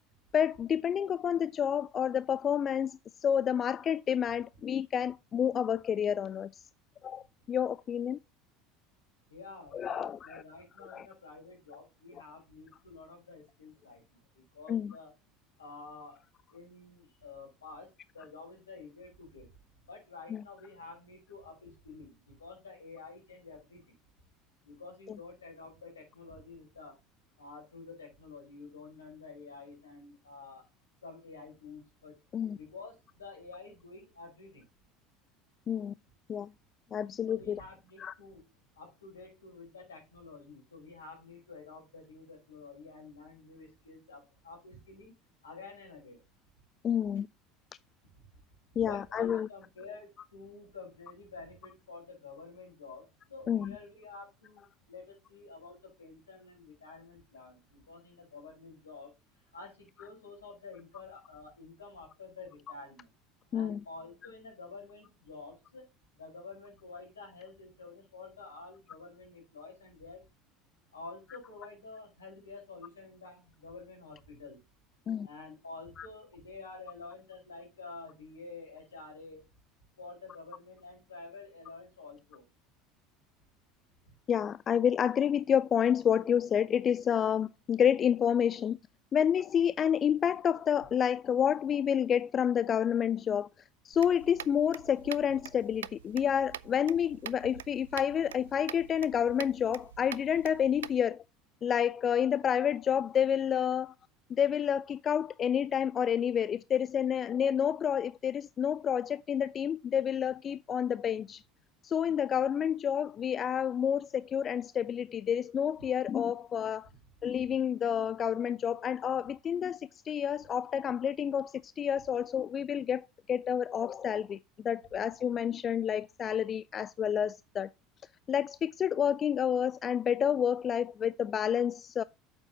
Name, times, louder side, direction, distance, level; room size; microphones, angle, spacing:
voice 1, 0.3-6.6 7.0-7.2 7.5-8.2 9.7-10.4 10.9-11.1 14.7-14.9 20.3-20.4 25.1-25.2 32.3-32.6 35.7-35.9 36.3-36.5 36.9-37.6 38.0-38.1 46.8-47.3 48.8-49.5 53.5-53.7 63.5-63.8 75.1-75.3 76.0-76.1 84.3-88.8 89.1-93.5 93.8-101.2 101.6-103.9 104.3-111.4 111.8-116.9 117.2-127.7 128.3-132.0, left 8 dB, 35° left, 0.3 m, -29 dB
voice 2, 9.3-15.1 15.6-16.2 16.5-19.5 19.9-24.0 24.6-27.0 27.4-30.6 31.0-32.2 32.6-34.7 37.3-38.4 38.7-45.1 45.4-46.2 48.1-48.3 48.7-59.1 59.5-63.1 63.5-65.9 66.1-70.2 70.9-74.6 75.2-79.4 80.0-82.5 116.8-117.0, left 4 dB, 80° left, 5.2 m, -49 dB
trafficator cabin, 93.9-101.0, right 10 dB, 75° right, 0.4 m, -45 dB
8.8 x 7.3 x 2.9 m
figure-of-eight pair, 70°, 0 cm